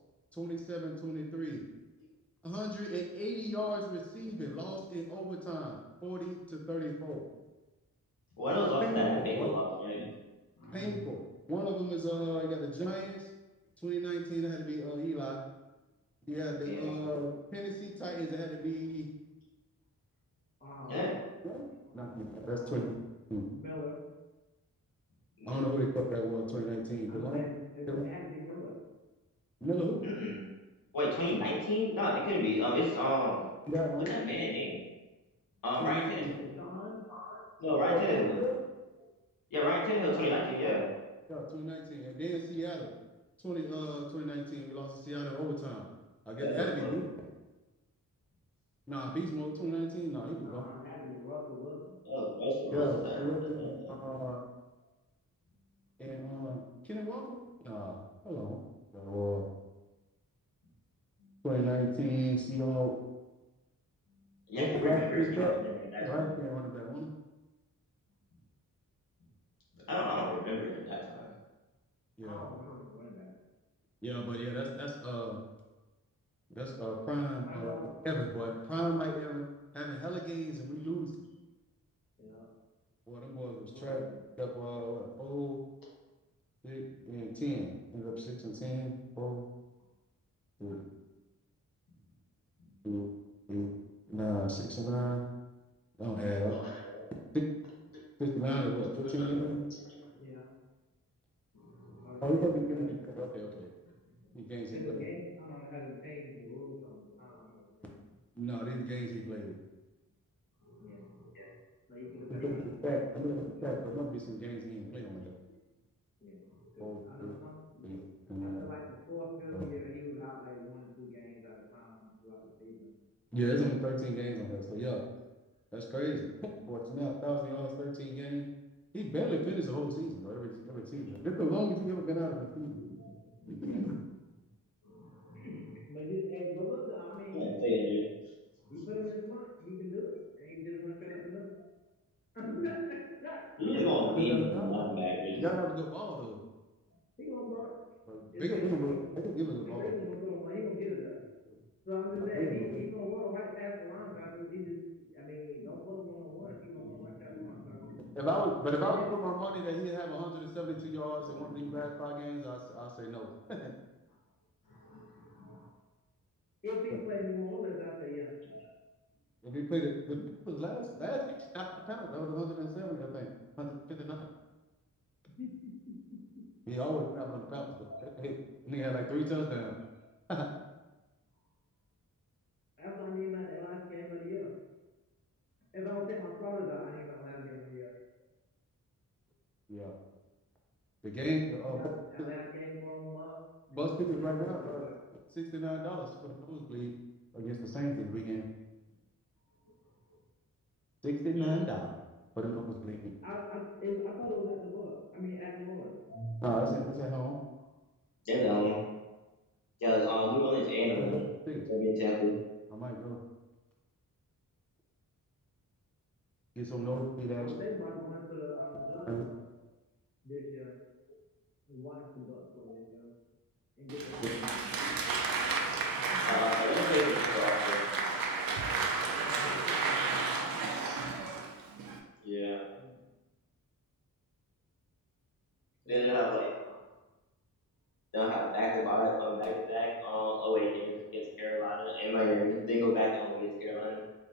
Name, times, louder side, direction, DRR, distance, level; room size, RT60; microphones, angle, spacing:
voice 1, 0.4-1.6 2.4-7.2 8.8-9.5 10.7-11.2 11.5-13.3 13.8-15.4 16.3-19.1 21.4-21.7 21.9-22.9 23.3-23.5 25.5-27.4 27.9-28.0 29.6-30.0 33.7-34.1 35.8-36.3 37.9-38.6 41.3-42.9 43.4-45.9 46.3-47.0 48.9-50.6 52.7-54.4 56.0-57.4 57.6-58.6 58.9-59.4 61.4-63.0 64.6-65.5 66.0-67.1 72.2-72.4 74.0-75.4 76.6-77.7 78.0-79.4 79.7-81.1 83.1-84.0 84.4-85.6 86.6-89.4 90.6-90.8 92.8-93.1 93.5-93.7 94.1-95.2 96.0-96.6 97.3-97.4 98.2-99.6 102.2-103.7 104.3-105.0 108.4-109.6 112.3-112.6 112.8-115.3 116.8-117.4 117.8-118.0 118.3-118.6 119.5-119.6 123.3-125.0 125.7-126.3 126.6-128.5 128.9-132.8 133.5-133.9 143.7-144.9 145.3-146.4 148.1-149.0 149.2-149.9 152.3-152.8 158.2-163.7 166.9-167.0 169.4-170.2 170.5-171.2 171.5-173.3 173.6-173.7 174.0-174.2 176.7-178.4 178.6-179.7 180.3-180.5 189.7-189.9 191.0-191.8 192.2-192.3 193.8-194.8 195.4-196.9 197.3-198.4 201.0-201.9 202.4-203.1 206.4-207.4 210.9-211.2 211.5-211.6 212.7-213.2 216.6-217.5 219.1-219.2, equal, 5° left, -2 dB, 0.6 m, -35 dB
voice 2, 8.4-10.1 10.6-10.9 16.6-16.9 20.9-21.2 25.4-25.6 30.0-30.4 30.9-33.4 34.0-34.8 35.6-36.4 37.1-38.3 39.5-40.8 46.4-47.1 52.0-53.2 53.6-53.9 64.5-66.3 69.7-71.3 96.5-97.1 97.9-98.0 99.0-99.5 101.6-102.2 110.7-110.8 111.3-111.5 132.8-133.1 133.4-133.5 134.8-135.4 137.3-138.1 143.6-145.4 156.8-158.2 161.7-161.8 164.7-165.6 201.4-201.6 206.1-206.4 207.2-207.3 208.2-208.9 209.8-211.2 211.7-212.3 218.6-218.9 226.2-227.8 231.1-231.2 232.2-232.6 235.9-236.5 238.1-244.0, left 1 dB, 80° left, -5 dB, 1.3 m, -32 dB
voice 3, 20.6-21.2 21.8-22.2 22.6-23.1 23.5-24.0 27.1-28.7 36.3-37.0 37.6-38.5 50.4-52.0 64.9-65.2 72.2-73.3 77.4-77.8 82.2-82.4 83.7-84.2 100.1-100.5 102.0-103.0 104.7-108.0 110.8-111.1 111.9-112.7 113.1-113.8 116.2-116.4 116.7-117.9 118.4-122.9 133.6-133.9 135.3-137.6 138.7-141.5 142.3-144.3 147.2-147.7 148.3-149.1 149.6-151.1 151.8-154.8 155.1-157.8 158.8-159.1 166.6-168.3 175.4-176.4 182.8-184.5 185.7-187.9 191.6-193.4 193.7-195.0 203.2-205.9 216.7-217.0 217.4-219.4 220.2-220.7 221.7-223.1 223.8-225.6 226.1-226.9 229.2-230.8 232.8-233.0 235.8-236.4, left 2 dB, 30° left, -8 dB, 1.4 m, -42 dB
Applause, 223.9-232.0, right 4 dB, 90° right, 0.6 m, -32 dB
4.2 x 3.3 x 2.6 m, 1.1 s
wide cardioid pair, 140°, 34 cm